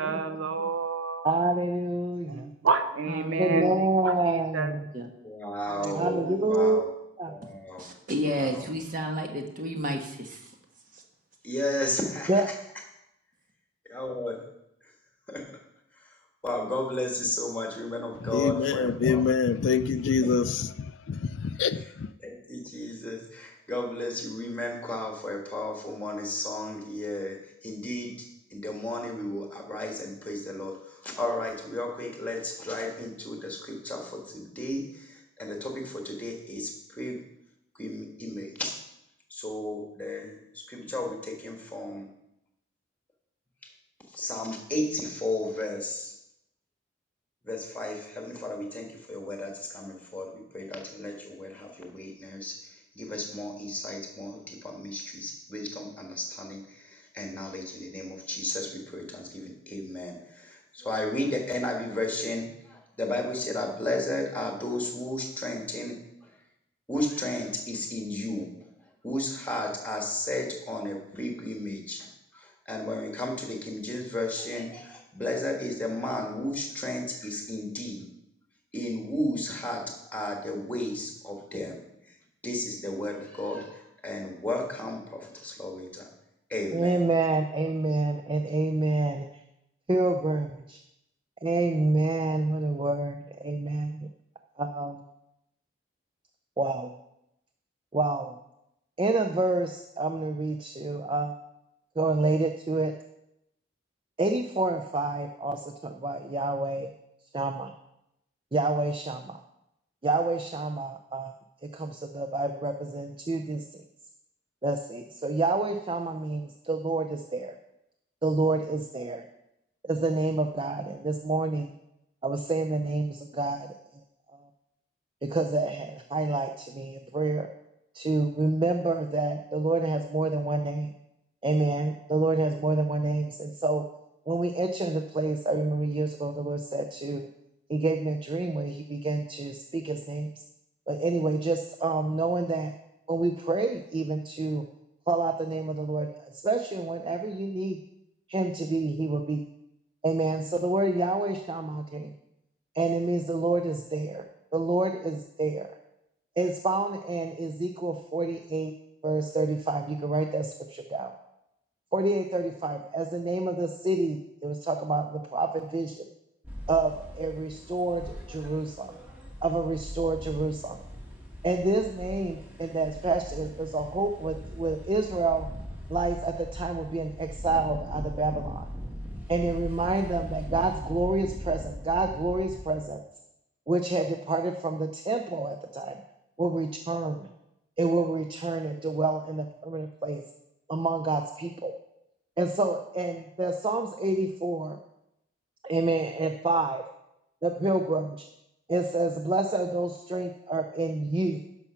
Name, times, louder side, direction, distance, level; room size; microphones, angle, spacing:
voice 1, 0.0-1.3 2.3-3.7 4.0-4.7 5.7-6.4, right 4 dB, 90° right, 0.8 m, -29 dB
voice 2, 1.2-2.5 3.4-4.9 5.9-6.8 7.2-7.3 12.3-12.5 86.7-89.3 89.9-90.8 91.4-94.1 94.6-95.0 96.6-96.9 97.9-98.4 99.0-101.3 102.0-102.9 104.2-106.9 107.3-107.7 108.5-109.4 110.0-111.3 111.7-113.6 114.6-117.5 118.2-119.2 119.8-121.7 122.2-123.7 124.3-124.5 125.2-127.5 127.9-130.9 131.4-133.8 134.3-137.3 137.7-140.3 140.9-142.7 143.1-144.6 145.1-147.8 148.3-149.4 150.0-152.1 152.7-154.2 154.5-155.7 156.4-158.7 159.0-161.1 161.9-166.0 166.7-168.9 169.4-170.8 171.4-175.5 175.9-178.7 179.3-183.0 183.7-186.0 186.4-187.3 187.8-190.2 190.7-191.7 192.4-194.8 195.6-196.8 197.4-198.3 198.7-201.4, right 2 dB, 25° right, 0.4 m, -28 dB
voice 3, 3.1-3.6 4.9-5.1 7.8-10.5 10.9-11.0, equal, 40° right, 1.3 m, -31 dB
voice 4, 5.2-6.9 7.3-7.9 8.4-8.6 11.4-12.5 13.9-14.4 14.8-14.9 15.3-15.6 16.0-16.2 16.4-19.2 20.2-20.3 22.2-28.2 28.5-37.2 37.7-38.8 39.3-42.1 44.1-46.1 47.4-66.3 66.9-68.5 69.0-78.1 78.7-79.8 80.1-82.2 82.4-86.1 86.5-87.1, left 1 dB, 10° left, 1.5 m, -34 dB
voice 5, 18.2-22.1, left 6 dB, 70° left, 0.3 m, -26 dB
sound 1, 166.4-182.8, equal, 10° right, 1.5 m, -40 dB
11.0 x 5.9 x 5.7 m
head